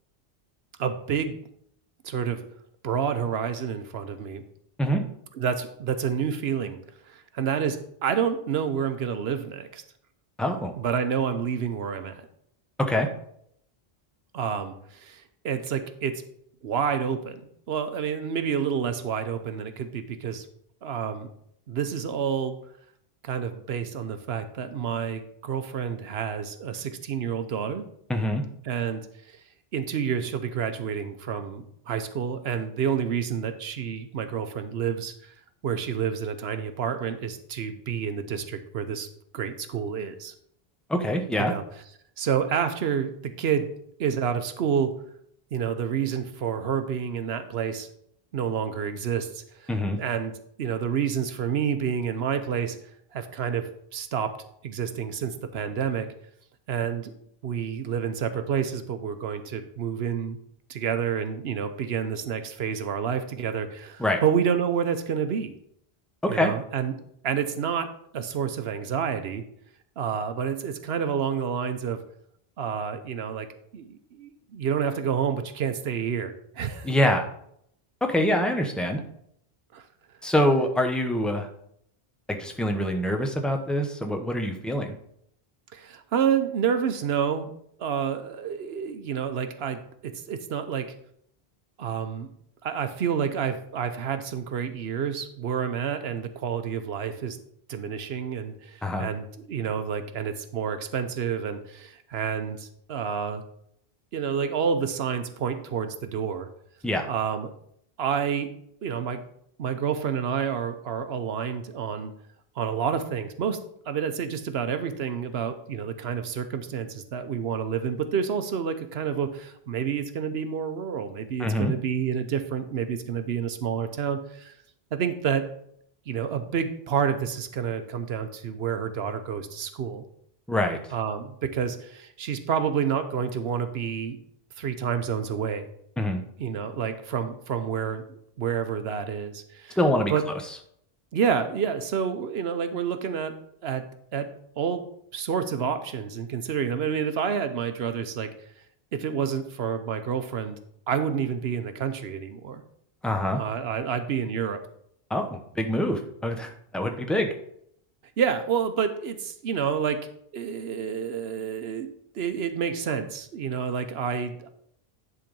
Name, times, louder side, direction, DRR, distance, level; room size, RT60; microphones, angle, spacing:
voice 1, 0.8-1.4 2.0-2.4 2.8-4.4 5.3-6.8 7.1-9.8 10.8-12.3 14.3-16.2 16.6-17.4 17.7-20.5 20.8-21.3 21.7-22.6 23.2-27.8 28.6-29.4 29.7-35.3 35.6-39.1 39.3-40.3 41.4-41.6 42.2-43.7 44.0-45.0 45.5-47.9 48.3-49.7 50.0-52.8 53.1-54.4 54.6-56.1 56.7-57.1 57.4-60.4 60.7-65.5 66.3-66.9 67.2-69.4 70.0-72.0 72.6-73.5 73.7-76.9 79.7-79.8 85.7-87.5 87.8-91.0 91.8-92.3 92.6-97.4 97.7-103.4 104.1-106.5 107.1-107.5 108.0-108.5 108.8-109.2 109.6-112.1 112.6-124.5 124.9-125.5 126.1-130.0 130.9-134.2 134.6-135.7 136.4-139.8 140.1-140.3 141.1-148.3 148.9-150.6 150.9-152.6 153.4-154.7 158.2-164.5, right 7 dB, 80° right, 9 dB, 1.0 m, -29 dB
voice 2, 10.4-10.7 12.8-13.1 28.1-28.4 40.9-41.5 49.7-50.0 64.0-64.2 66.2-66.5 76.8-77.3 78.0-79.0 80.2-81.5 82.3-85.0 98.8-99.1 106.8-107.1 121.4-121.7 130.5-130.8 136.0-136.2 139.8-140.1 153.0-153.4 155.1-157.3, left 1 dB, ahead, 4 dB, 0.8 m, -25 dB
10.5 x 3.9 x 5.2 m, 0.70 s
omnidirectional pair, 1.0 m